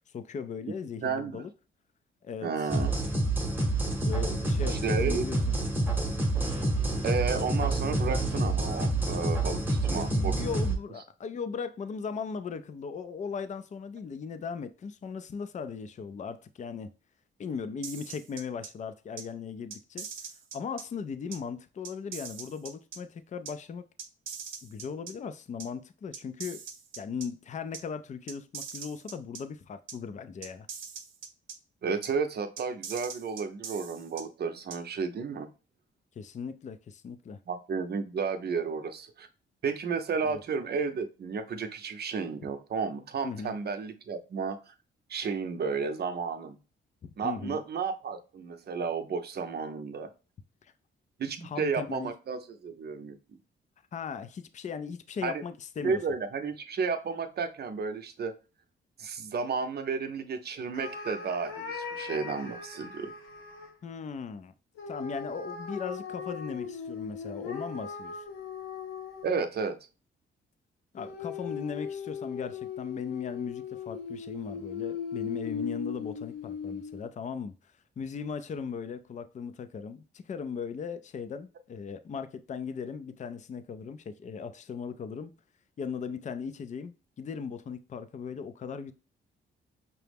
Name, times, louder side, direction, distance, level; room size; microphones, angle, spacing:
voice 1, 0.1-1.5 2.2-2.8 4.0-5.6 9.5-16.9 17.4-20.1 20.5-23.8 24.6-26.6 27.0-30.7 36.2-37.4 40.2-40.4 43.2-43.6 47.2-47.6 50.6-50.7 51.4-52.1 53.9-56.0 63.8-64.5 64.9-68.1 70.9-77.5 78.0-85.3 85.8-88.9, left 6 dB, 35° left, 0.4 m, -38 dB
voice 2, 1.0-1.4 2.4-2.9 4.7-5.2 7.0-10.4 31.8-35.5 37.5-39.3 39.6-44.7 45.1-46.6 47.2-50.1 51.2-53.2 55.2-55.4 55.8-58.3 59.0-63.1 69.2-69.8, right 5 dB, 50° right, 0.6 m, -32 dB
sound 1, 2.7-10.8, right 2 dB, 10° right, 1.0 m, -28 dB
sound 2, 17.8-18.7 19.2-19.3 19.7-20.8 21.3-21.4 21.8-23.0 23.5-23.6 24.0-25.1 25.6-25.7 26.1-27.3 27.7-27.8 28.3-29.4 29.9-30.0 30.4-31.5 32.0-32.1 32.6-34.2 34.7-34.8, right 6 dB, 80° right, 0.8 m, -41 dB
sound 3, 60.7-63.7 64.8-69.5 71.0-77.1, left 6 dB, 85° left, 0.7 m, -38 dB
5.6 x 2.0 x 3.4 m
cardioid pair, 90°, 21 cm